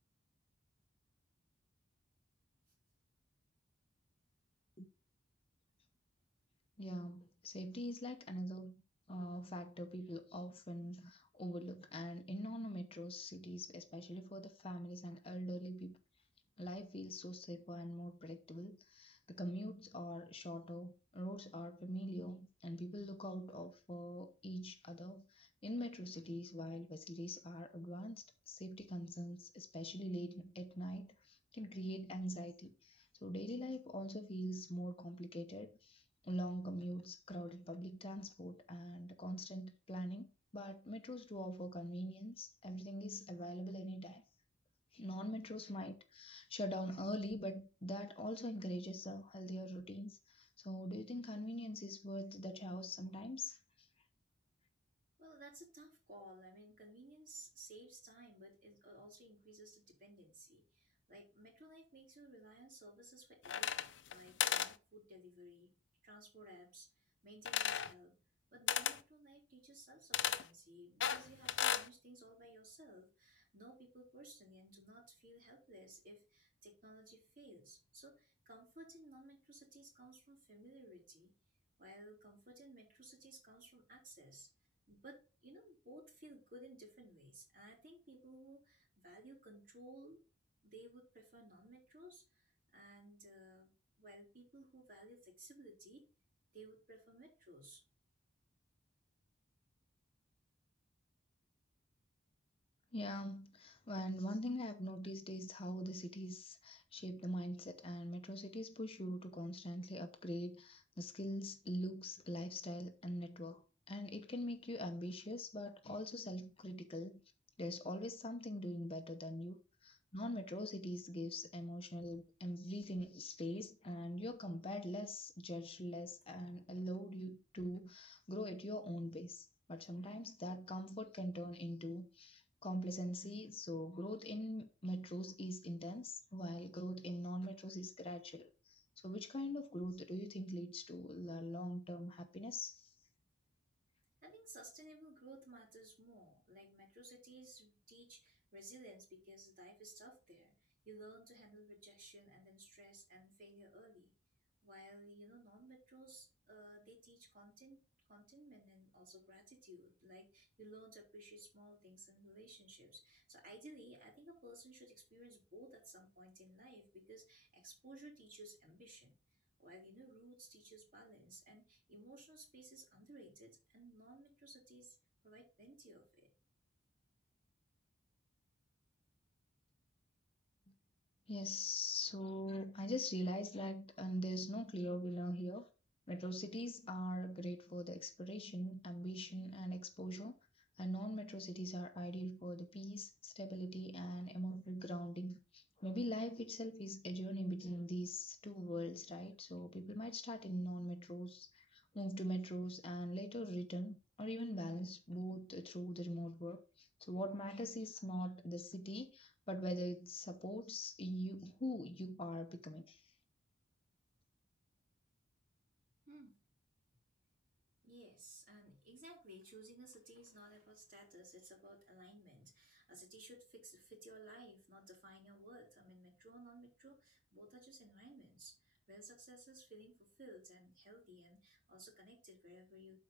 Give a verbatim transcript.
Yeah, safety is like another uh, factor people often overlook, and in non-metro cities, especially for the families and elderly people, life feels so safer and more predictable. The commutes are shorter, roads are familiar, and people look out of for each other. In metro cities, while facilities are advanced, safety concerns, especially late at night, can create anxiety. So daily life also feels more complicated. Long commutes, crowded public transport, and constant planning. But metros do offer convenience. Everything is available anytime. Non-metros might shut down early, but that also encourages uh, healthier routines. So, do you think convenience is worth the chaos sometimes? Well, that's a tough call. I mean, convenience saves time, but it also increases the dependency. Like, metro life makes you rely on services for everything, like uh, food delivery, transport apps, maintenance help. But non-metro life teaches self-sufficiency because you have to manage things all by yourself, know people personally, and do not feel helpless if technology fails. So, comfort in non-metro cities comes from familiarity, while comfort in metro cities comes from access, but you know both feel good in different ways, and I think people who value control, they would prefer non-metros, and uh, while people who value flexibility, they would prefer metros. Yeah, and one thing I've noticed is how the cities shape the mindset, and metro cities push you to constantly upgrade the skills, looks, lifestyle, and network. And it can make you ambitious but also self critical. There's always something doing better than you. Non metro cities gives emotional and breathing space, and you're compared less, judged less, and allowed you to grow at your own pace. But sometimes that comfort can turn into complacency. So growth in metros is intense, while growth in non-metros is gradual. So which kind of growth do you think leads to the long-term happiness? I think sustainable growth matters more. Like metro cities teach resilience because life is tough there. You learn to handle rejection and then stress and failure early. While you know non-metros, uh, they teach content, contentment and also gratitude. Like you learn to appreciate small things and relationships. So ideally, I think a person should experience both at some point in life because exposure teaches ambition, while you know roots teaches balance, and emotional space is underrated, and non-metro cities provide plenty of it. Yes, so I just realized that um, there's no clear winner here. Metro cities are great for the exploration, ambition, and exposure, and non metro cities are ideal for the peace, stability, and emotional grounding. Maybe life itself is a journey between these two worlds, right? So people might start in non metros, move to metros, and later return, or even balance both through the remote work. So, what matters is not the city but whether it supports you who you are becoming. Hmm. Yes, and exactly. Choosing a city is not about status, it's about alignment. A city should fix fit your life, not define your worth. I mean, metro or non metro, both are just environments. Real success is feeling fulfilled and healthy and also connected wherever you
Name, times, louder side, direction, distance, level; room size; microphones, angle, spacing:
voice 1, 6.8-8.8 9.1-16.0 16.6-44.2 44.9-53.6 102.9-117.2 117.6-119.6 119.8-142.9 181.3-185.7 186.1-190.3 190.8-213.0, equal, 30° left, 0.8 m, -43 dB
voice 2, 55.2-65.7 66.0-68.2 68.5-81.3 81.8-84.5 84.9-90.2 90.6-93.7 94.0-96.0 96.5-97.8 144.2-150.5 150.9-154.1 154.6-157.8 158.1-169.2 169.6-175.0 175.2-176.3 216.1-216.4 217.8-233.0, right 1 dB, 45° right, 3.4 m, -58 dB
sound 1, 63.4-64.1 64.4-64.7 67.5-67.9 68.7-69.0 70.1-70.4 71.0-71.9, left 9 dB, 75° left, 0.6 m, -35 dB
12.5 x 4.5 x 3.8 m
head